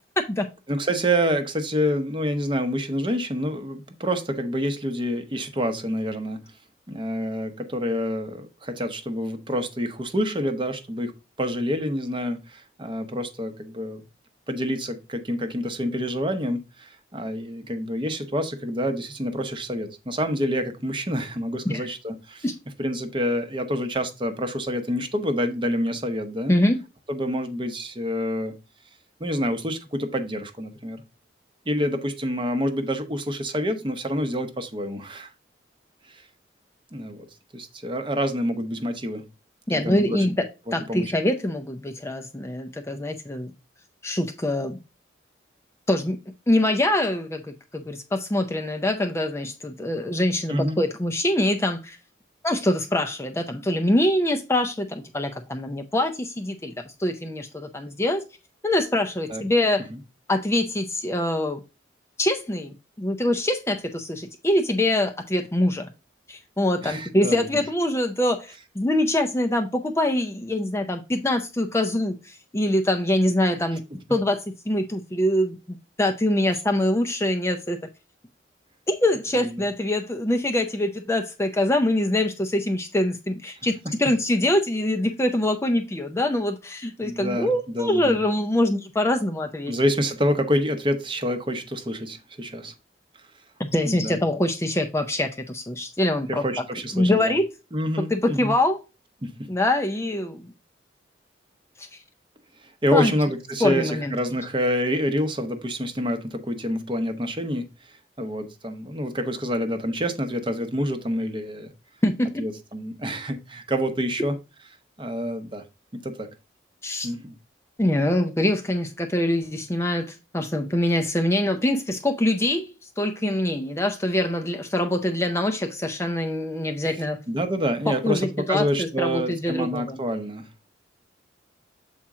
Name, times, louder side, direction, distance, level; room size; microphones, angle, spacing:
voice 1, 0.2-0.5 21.7-21.9 22.4-22.5 26.5-26.8 39.7-43.5 44.0-44.8 45.9-46.2 46.5-52.0 52.4-58.2 58.6-59.9 60.3-61.6 62.2-65.9 66.3-73.8 74.1-77.8 78.9-83.7 84.0-89.8 93.6-96.4 96.9-97.5 98.0-98.8 99.5-100.5 101.8-101.9 102.9-103.1 103.6-104.1 112.0-112.5 116.8-117.1 117.8-122.7 123.0-127.2 127.9-130.0, left 1 dB, 15° left, 0.5 m, -24 dB
voice 2, 0.7-6.4 6.9-11.1 11.4-14.0 14.5-22.4 22.8-26.5 27.1-28.5 29.2-31.0 31.7-35.3 36.1-36.2 36.9-37.3 37.5-39.3 39.7-40.4 40.7-41.1 50.5-50.8 59.3-59.4 59.9-60.0 66.8-67.5 79.3-79.6 87.0-88.2 89.7-92.7 93.8-94.2 96.3-97.4 97.7-98.5 99.2-99.5 102.8-111.7 112.4-114.3 115.0-115.6 115.9-116.3 117.0-117.4 127.3-130.5, equal, 25° right, 0.8 m, -27 dB
7.3 x 4.3 x 3.6 m
head